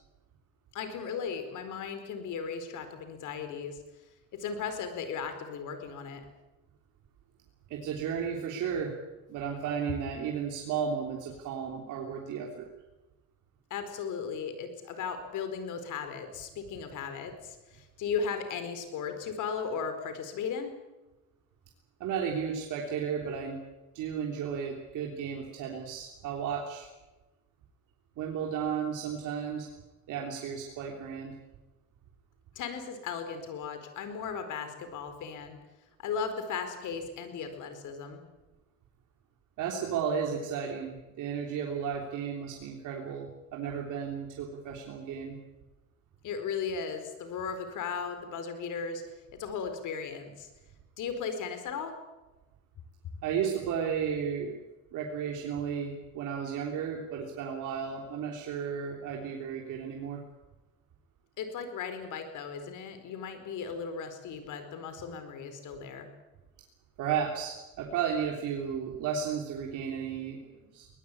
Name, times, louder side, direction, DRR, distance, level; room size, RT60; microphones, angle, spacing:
voice 1, 0.7-3.8 4.3-6.2 13.7-20.7 32.5-35.6 36.0-38.2 46.2-49.0 49.4-50.5 51.0-52.0 61.4-66.1, left 6 dB, 85° left, 8 dB, 4.6 m, -36 dB
voice 2, 7.7-8.9 9.3-12.7 22.0-23.6 23.9-26.9 28.2-29.7 30.1-31.3 39.6-45.4 53.2-54.6 54.9-60.2 67.0-70.9, right 7 dB, 90° right, 0 dB, 3.5 m, -34 dB
23.5 x 19.5 x 8.6 m, 1.1 s
cardioid pair, 90°, 30 cm